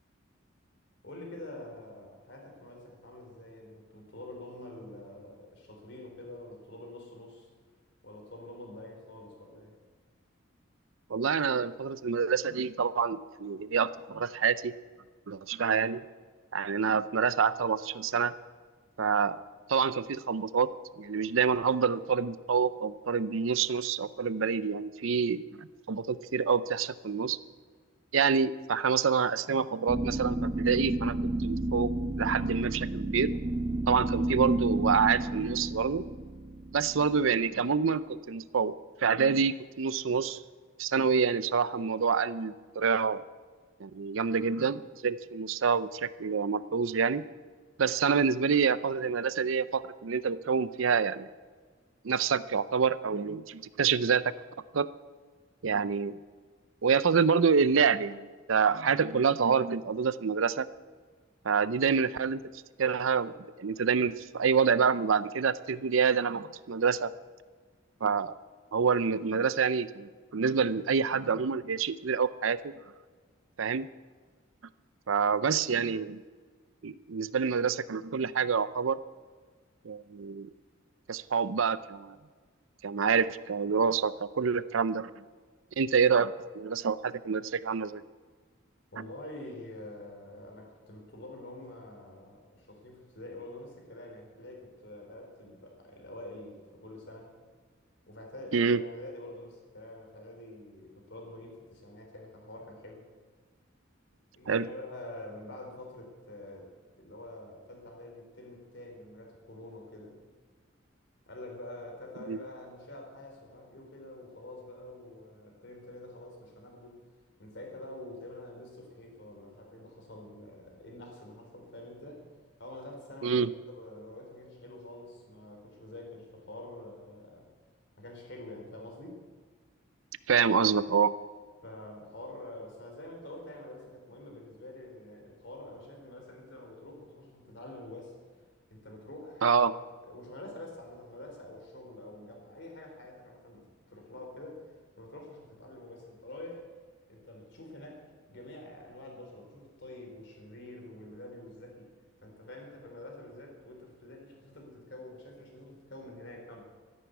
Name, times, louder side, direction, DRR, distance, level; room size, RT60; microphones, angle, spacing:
voice 1, 1.0-7.5 8.0-9.8 88.9-97.3 98.1-103.1 104.3-106.7 107.0-110.2 111.3-117.0 117.4-122.3 122.6-123.5 123.7-127.5 128.0-129.2 131.6-138.1 138.7-139.6 140.0-144.6 145.0-146.7 147.1-151.9 152.2-156.6, left 1 dB, 60° left, 1 dB, 4.2 m, -46 dB
voice 2, 11.1-14.7 15.3-16.1 16.5-18.3 19.0-19.4 19.7-20.7 21.0-27.4 28.1-31.9 32.2-33.3 33.9-36.0 36.7-38.7 39.0-40.4 40.8-43.2 43.8-47.2 47.8-51.3 52.0-54.3 54.7-54.9 55.6-56.2 56.8-60.7 61.4-62.4 62.8-67.1 68.0-68.4 68.7-72.7 73.6-73.9 75.1-76.2 76.8-79.0 79.8-80.5 81.1-82.2 82.8-85.2 85.8-88.0 98.5-98.8 104.5-104.7 112.3-112.4 123.2-123.5 130.3-131.1 139.4-139.7, right 6 dB, 80° right, 16 dB, 0.6 m, -27 dB
sound 1, 29.9-37.8, right 1 dB, 20° right, 0.3 m, -32 dB
13.5 x 11.0 x 8.2 m, 1.5 s
head